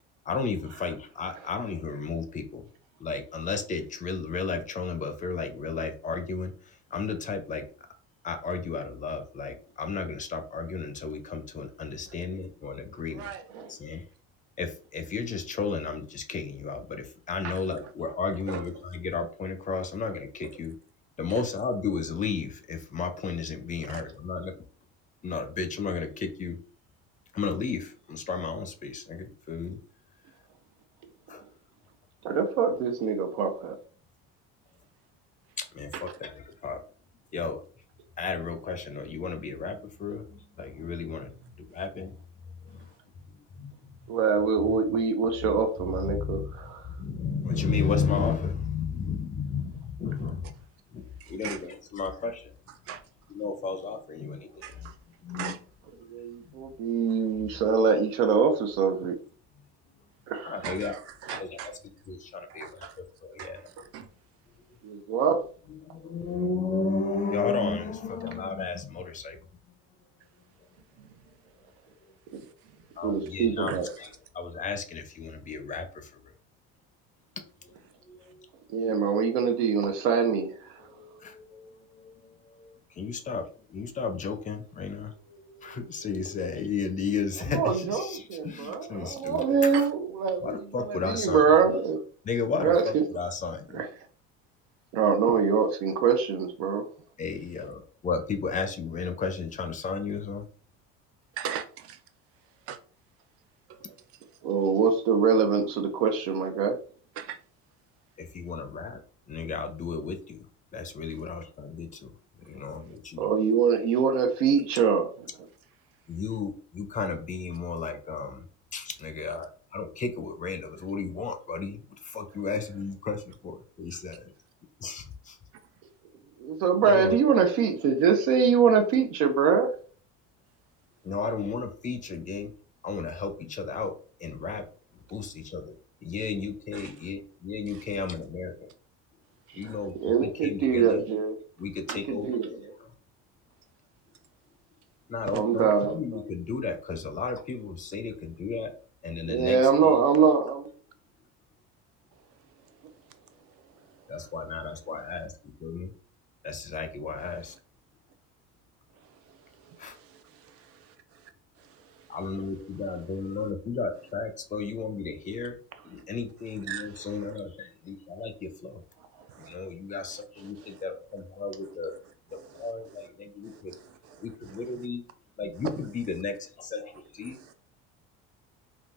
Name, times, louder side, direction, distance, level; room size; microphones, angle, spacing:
voice 1, 0.3-2.7 3.0-7.6 8.2-13.3 13.7-14.0 14.6-20.8 21.2-24.5 25.2-26.6 27.3-29.8 31.3-31.4 35.7-36.3 36.6-36.8 37.3-37.6 38.2-42.2 42.6-42.9 43.3-44.1 44.7-44.8 45.4-45.5 46.0-46.5 46.8-50.6 50.9-52.5 53.3-54.9 55.2-55.6 56.5-56.6 60.4-60.9 61.3-61.5 62.1-62.9 63.2-63.6 65.7-69.4 73.0-74.1 74.3-76.3 77.4-77.7 78.0-78.5 80.8-89.9 90.4-91.6 92.2-93.8 97.2-100.5 108.2-109.0 109.3-110.5 110.7-112.1 112.5-113.3 116.1-118.4 118.7-124.3 124.8-125.4 126.8-127.2 131.0-132.5 132.8-133.9 134.2-134.7 135.1-135.8 136.0-138.7 139.5-141.0 141.6-142.9 145.1-148.7 149.0-150.0 154.1-155.9 156.4-157.5 159.8-160.0 162.1-165.6 165.9-168.8 169.4-172.0 172.3-173.7 174.2-175.0 175.4-177.4, left 5 dB, 25° left, 0.5 m, -33 dB
voice 2, 13.1-13.5 17.4-18.2 18.5-18.8 20.4-20.5 21.3-21.4 23.9-24.0 35.9-36.2 51.2-51.6 52.7-53.0 54.6-55.0 55.3-55.6 60.6-61.8 62.5-63.0 63.4-64.1 71.0-71.3 72.6-72.9 73.7-74.0 78.2-78.3 89.7-89.9 101.4-102.0 102.7-102.8 103.7-104.0 107.2-107.4 111.1-111.2 123.9-124.0 136.7-137.1 137.7-137.8 141.9-142.0 145.3-145.4 152.1-154.8 158.9-162.2 162.9-163.0 165.7-166.0 166.6-167.4 169.3-169.5 170.1-170.8 171.6-172.0 172.3-173.1 173.4-174.9 175.6-175.8 177.2-177.5, right 8 dB, 50° right, 0.5 m, -42 dB
voice 3, 32.2-33.8 44.1-46.9 56.1-59.2 60.3-60.6 64.8-65.5 72.3-72.4 73.0-73.9 78.7-80.9 87.5-92.0 92.6-93.0 93.7-93.9 94.9-96.8 104.4-106.8 113.2-115.3 126.4-129.7 139.6-139.8 140.0-141.4 142.1-142.7 145.3-146.2 149.3-150.7, right 6 dB, 90° right, 0.7 m, -24 dB
3.7 x 2.3 x 2.4 m
cardioid pair, 120°, 29 cm